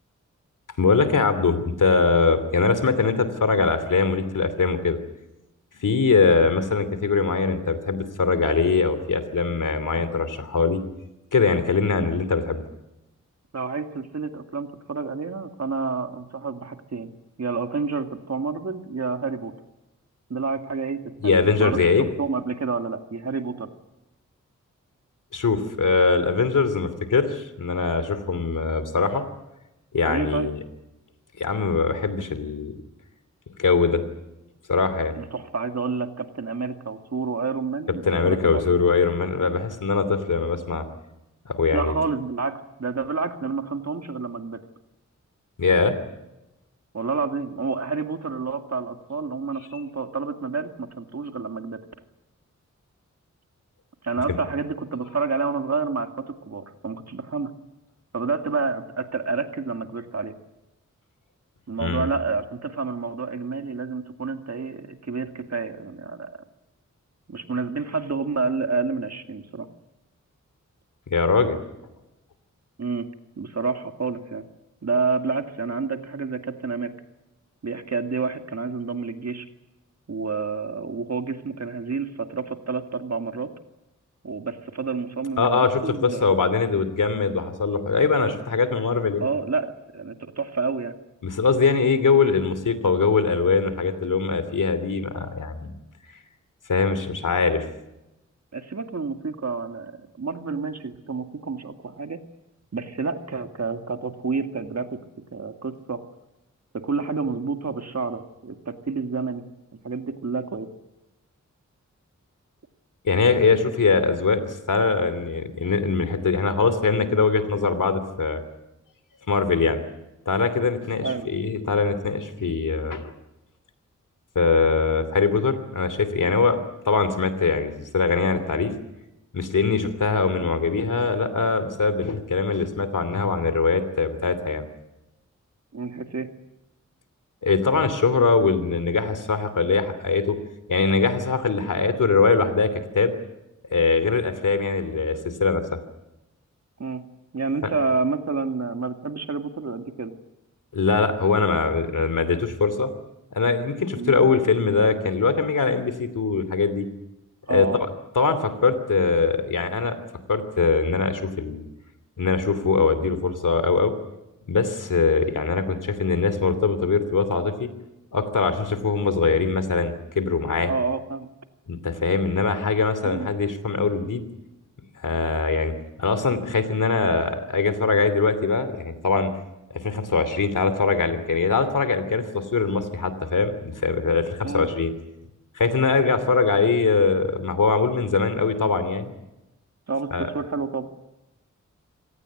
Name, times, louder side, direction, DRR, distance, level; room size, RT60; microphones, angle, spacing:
voice 1, 0.8-5.0 5.8-10.8 11.3-12.6 21.2-22.1 25.3-29.2 29.9-30.6 31.4-32.7 33.6-34.0 34.7-35.2 38.1-40.8 41.4-41.9 45.6-46.0 61.8-62.1 71.1-71.6 85.4-89.2 91.2-95.7 96.7-97.7 113.0-118.4 119.3-119.8 120.3-123.1 124.3-126.6 126.8-128.7 129.3-134.7 137.4-140.4 140.7-143.2 143.7-145.6 150.7-152.9 153.3-156.9 157.5-157.7 158.1-160.0 160.3-161.7 162.2-163.9 164.5-167.7 168.1-170.7 171.7-174.2 175.0-175.7 176.0-179.3 179.7-184.9 185.6-189.1 190.1-190.3, left 4 dB, 90° left, 12 dB, 2.8 m, -22 dB
voice 2, 13.5-17.1 17.4-19.5 20.3-23.7 30.1-30.5 35.2-38.6 41.7-44.6 46.9-51.8 54.0-57.5 58.1-60.3 61.7-66.3 67.3-69.7 72.8-73.1 73.4-74.4 74.8-76.9 77.6-79.4 80.1-83.5 84.2-86.2 89.2-91.0 98.5-102.2 102.7-105.0 105.3-106.0 106.7-109.4 109.8-110.7 121.0-121.3 135.7-136.3 146.8-147.0 147.3-150.1 154.0-154.2 157.5-157.8 170.7-171.3 173.0-173.3 184.4-184.7 189.9-190.9, right 4 dB, 60° right, 7 dB, 2.3 m, -29 dB
26.5 x 18.0 x 9.6 m, 0.95 s
wide cardioid pair, 70°, 30 cm